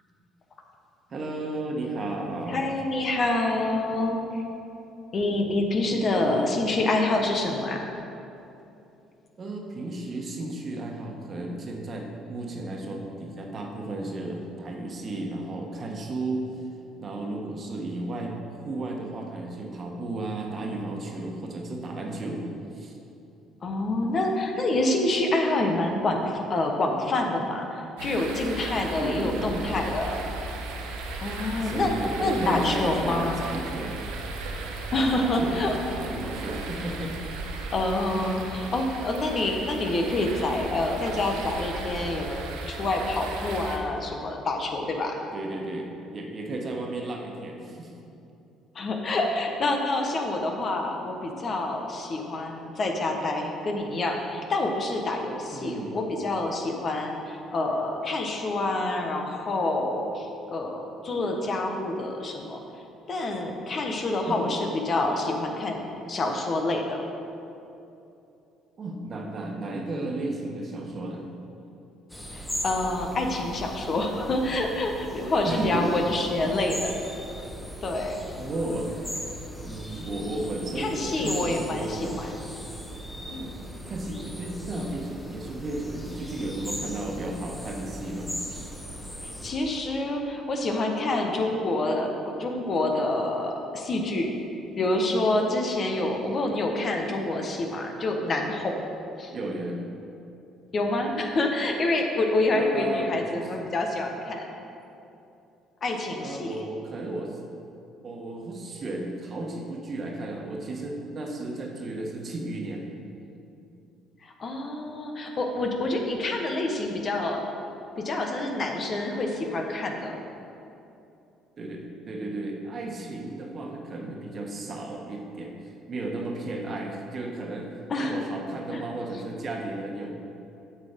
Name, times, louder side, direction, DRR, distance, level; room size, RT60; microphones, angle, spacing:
voice 1, 1.1-2.7 5.9-6.5 9.4-16.5 17.0-22.4 22.7-22.9 29.0-29.6 31.6-34.3 34.9-37.2 45.3-47.9 55.5-56.0 64.3-64.4 68.8-71.3 75.4-76.0 76.4-76.6 78.4-79.1 79.6-82.2 83.9-88.3 99.3-99.8 102.5-103.5 106.2-107.4 108.0-112.8 121.6-125.5 125.9-127.7 128.0-130.1, right 2 dB, 45° right, 1 dB, 1.4 m, -34 dB
voice 2, 2.5-4.4 5.1-7.9 23.6-30.2 31.2-33.4 34.9-35.7 37.7-45.1 48.7-62.6 63.1-65.8 66.1-67.0 72.3-76.9 77.8-78.2 80.8-82.3 83.3-83.5 89.2-92.1 92.4-94.3 94.8-98.7 99.2-99.3 100.7-104.5 105.8-106.6 114.2-117.5 118.0-120.1 127.9-128.1 128.7-128.8, left 2 dB, 45° left, 2 dB, 1.2 m, -27 dB
sound 1, 28.0-43.8, right 2 dB, 80° right, 0.9 m, -36 dB
sound 2, 72.1-89.5, equal, 10° left, 1.4 m, -38 dB
7.9 x 6.7 x 5.2 m, 2.8 s
hypercardioid pair, 60°, 0 cm